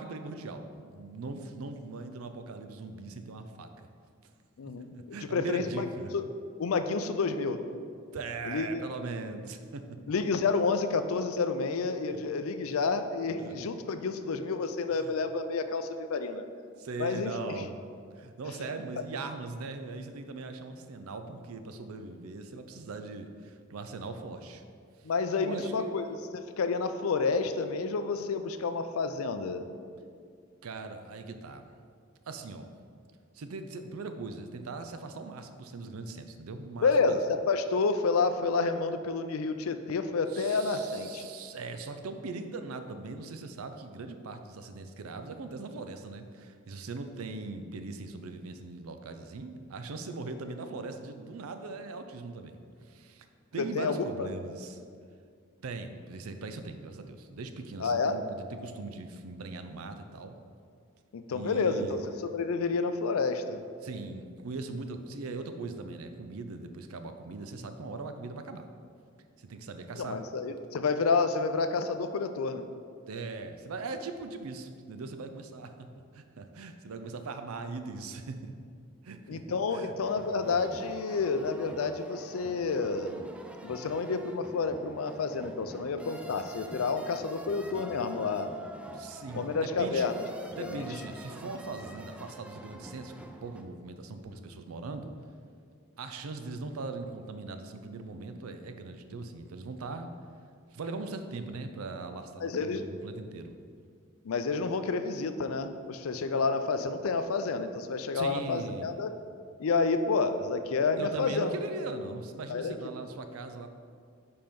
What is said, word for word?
primordial. Não, não entra no apocalipse zumbi sem ter uma faca. Uhum. De preferência uma Guinso dois mil. É, ligue, pelo menos. Ligue zero onze, quatorze zero seis e ligue já, e junto com a Guinso dois mil você ainda leva meia calça vivarina. Sei, mas enfim. Não, não, sério, mas e armas, né? Aí você tem que também achar um arsenal, porque para sobreviver você vai precisar de, de um arsenal forte. Mas aí me diz uma coisa, você ficaria na floresta mesmo ou você ia buscar uma fazenda? Cara, aí que tá. Assim, ó. Você tem, você, primeira coisa, tentar se afastar o máximo possível dos grandes centros, entendeu? Beleza, se afastou, foi lá, foi lá remando pelo Rio Tietê, foi até a nascente. É, só que tem um perigo danado também, não sei se você sabe que grande parte dos acidentes graves acontece na floresta, né? E se você não tem perícia em sobrevivência em locais assim, a chance de você morrer também na floresta de, do nada é altíssimo também. Tem você vários tem problemas. Tem, para isso eu tenho, graças a Deus. Desde pequeno, ah, assim, é? Eu tenho costume de embrenhar no mato e tal. Então, beleza, e... então você sobreviveria na floresta. Sim, conheço muita coisa. E é outra coisa também, né? Comida, depois que acabar a comida, você sabe que uma hora a comida vai acabar. Você tem que saber caçar. Não, aí, você, vai virar, você vai virar caçador-coletor, né? É, você vai, é tipo, tipo isso, entendeu? Você vai começar, você vai começar a farmar itens. Então, então na verdade, na verdade você, você não iria para uma floresta, para uma fazenda, então você não ia plantar, você ia virar um caçador-coletor mesmo, lá. Sim, homem das cavernas. Depende, se for uma fazenda afastada dos grandes centros, com pouca movimentação, poucas pessoas morando, a chance deles não estarem contaminados assim, no primeiro momento é, é grande. Então, assim, então eles vão estar. Vai levar um certo tempo, né, para alastrar o planeta inteiro. Mas eles não vão querer visita, né? Você chega lá na fazenda, não tem uma fazenda, então você vai chegar Sim. lá na fazenda e aí, pô, isso aqui é a minha fazenda. Eu também não queria, não. Você imagina você lá na sua casa, lá,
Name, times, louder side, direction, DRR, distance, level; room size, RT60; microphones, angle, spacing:
voice 1, 0.0-3.9 4.9-6.1 8.1-10.0 12.1-12.3 12.7-12.8 13.4-13.7 14.9-15.1 16.8-17.8 18.1-24.6 25.4-26.0 30.6-31.7 32.3-32.7 33.3-37.2 40.3-53.3 53.5-54.8 55.6-60.4 61.3-62.0 63.8-68.7 69.4-70.2 73.1-75.9 76.1-78.5 79.0-79.4 79.7-80.6 88.9-90.1 90.5-95.1 96.0-100.1 100.7-103.6 108.1-108.9 111.0-113.7, right 3 dB, 85° right, 8 dB, 0.5 m, -40 dB
voice 2, 5.3-5.9 6.1-6.3 6.6-7.6 8.5-8.9 10.1-16.4 17.0-17.5 25.0-29.7 36.8-37.2 37.5-41.3 53.7-54.3 57.8-58.1 61.1-62.0 62.3-63.6 69.9-72.7 79.3-83.3 83.6-88.5 89.3-90.2 90.6-90.8 102.4-102.9 104.2-109.1 109.6-111.5 112.5-112.7, left 4 dB, 75° left, 9 dB, 0.5 m, -29 dB
sound 1, 80.0-93.6, right 1 dB, 5° right, 0.3 m, -46 dB
5.3 x 4.4 x 5.3 m, 2.2 s
head